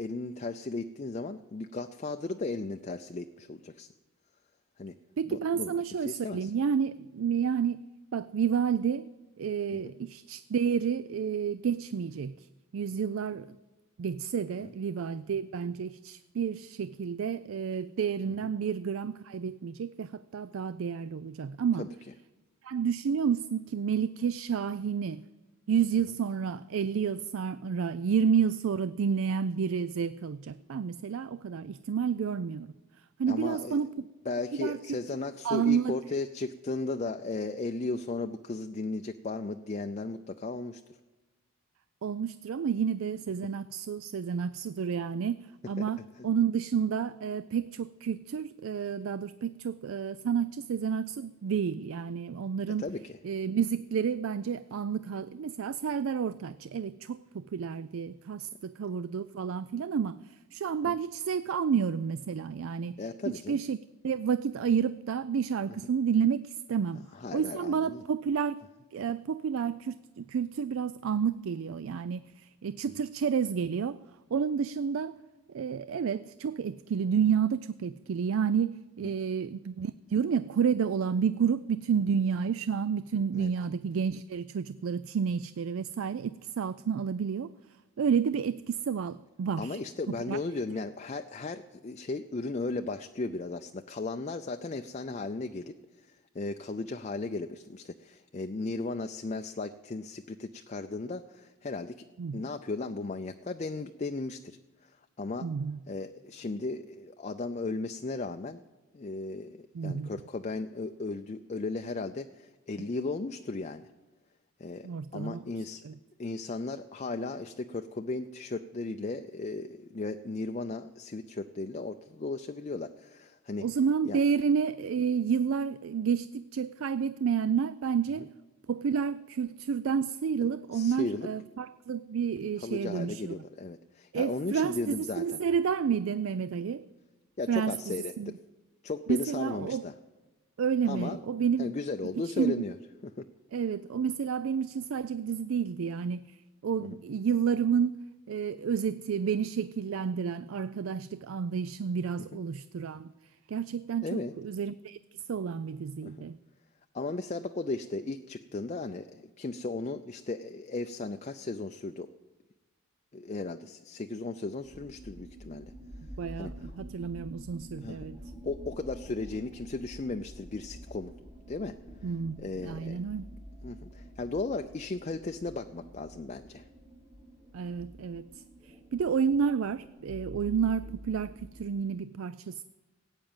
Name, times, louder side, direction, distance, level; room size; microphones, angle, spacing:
voice 1, 0.0-3.9 4.8-4.9 5.3-5.7 6.0-6.5 9.8-9.9 14.6-14.7 21.8-21.9 33.3-33.8 34.3-40.8 46.2-46.3 52.8-53.1 60.9-61.0 63.0-63.6 67.2-68.0 83.3-83.5 89.6-95.7 96.3-102.0 102.3-104.9 105.2-105.5 105.9-108.6 108.9-113.9 114.6-114.9 115.1-115.8 116.2-123.6 124.1-124.2 130.4-131.3 132.6-135.4 137.4-138.4 138.8-139.9 140.9-141.2 141.6-142.7 146.8-147.0 152.3-152.4 154.0-154.3 156.0-156.3 156.9-162.1 163.1-165.7 166.4-166.5 167.8-168.0 168.4-171.1 171.5-171.7 172.4-173.0 173.6-176.7, left 3 dB, 35° left, 0.4 m, -36 dB
voice 2, 5.2-7.8 8.1-9.1 9.4-12.5 12.7-13.6 14.0-21.9 22.6-25.2 25.7-32.7 33.2-33.9 34.5-34.8 35.4-35.9 42.0-52.8 53.2-63.8 64.0-68.6 68.9-74.0 74.3-75.2 75.5-87.5 88.0-89.8 90.1-90.4 102.2-102.5 105.4-105.8 109.7-110.1 114.8-115.4 115.8-116.0 123.6-128.3 128.7-133.4 134.1-136.9 137.5-138.3 139.1-139.9 140.6-141.7 142.3-142.6 143.5-148.0 148.3-153.1 153.5-155.0 155.3-156.4 166.2-168.2 172.0-173.3 177.5-182.6, right 7 dB, 75° right, 0.4 m, -30 dB
sound 1, 164.6-181.8, equal, 15° right, 1.6 m, -48 dB
17.0 x 9.0 x 7.2 m
head